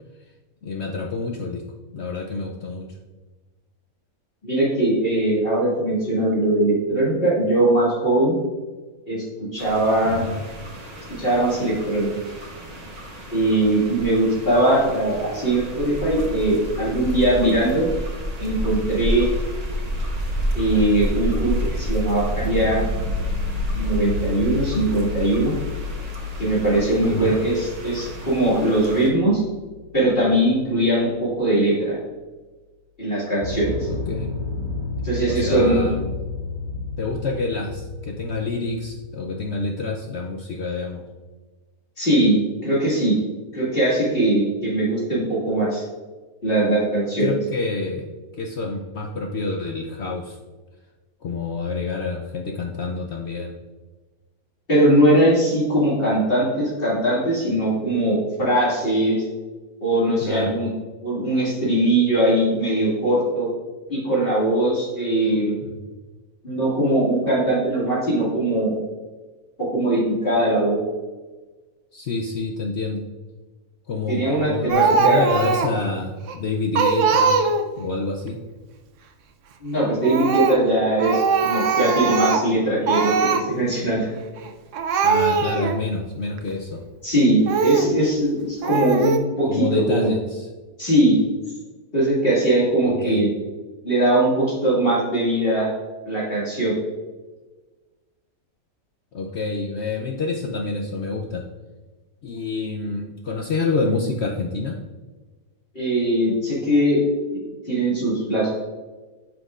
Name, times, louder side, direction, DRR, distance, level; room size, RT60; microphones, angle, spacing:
voice 1, 0.6-1.7 1.9-2.9 10.0-10.4 27.0-27.3 33.8-34.3 35.2-36.1 37.0-41.0 47.2-50.4 51.2-53.5 60.2-60.6 65.6-65.8 71.9-73.0 73.9-77.4 77.8-78.4 85.0-86.8 89.5-90.5 92.8-93.2 99.1-101.4 102.2-104.8, left 3 dB, 60° left, 2 dB, 0.8 m, -28 dB
voice 2, 4.4-8.3 9.0-9.2 9.5-10.2 11.2-12.1 13.3-17.9 18.4-19.3 20.5-22.8 23.8-25.6 26.4-29.4 29.9-32.0 33.0-33.9 35.0-35.9 42.0-43.2 43.5-45.8 46.4-47.3 54.7-59.2 59.8-60.7 61.0-63.5 63.9-65.5 66.4-68.8 69.6-70.8 74.1-75.2 79.6-84.1 87.0-90.1 90.8-91.2 91.9-93.3 93.8-95.7 96.0-96.7 105.7-107.0 107.3-108.6, right 1 dB, 40° left, -7 dB, 2.4 m, -20 dB
sound 1, 9.6-29.1, equal, 30° right, 1.0 m, -30 dB
sound 2, 22.3-30.1 33.4-39.5, left 3 dB, 20° left, 1.0 m, -31 dB
Speech, 74.7-75.8 76.3-76.4 76.8-77.8 80.0-80.7 81.0-82.5 82.9-83.5 84.4-84.5 84.7-85.8 86.4-86.5 87.5-87.9 88.6-89.2, right 5 dB, 65° right, 0.9 m, -21 dB
9.5 x 5.9 x 2.5 m, 1.3 s
omnidirectional pair, 1.5 m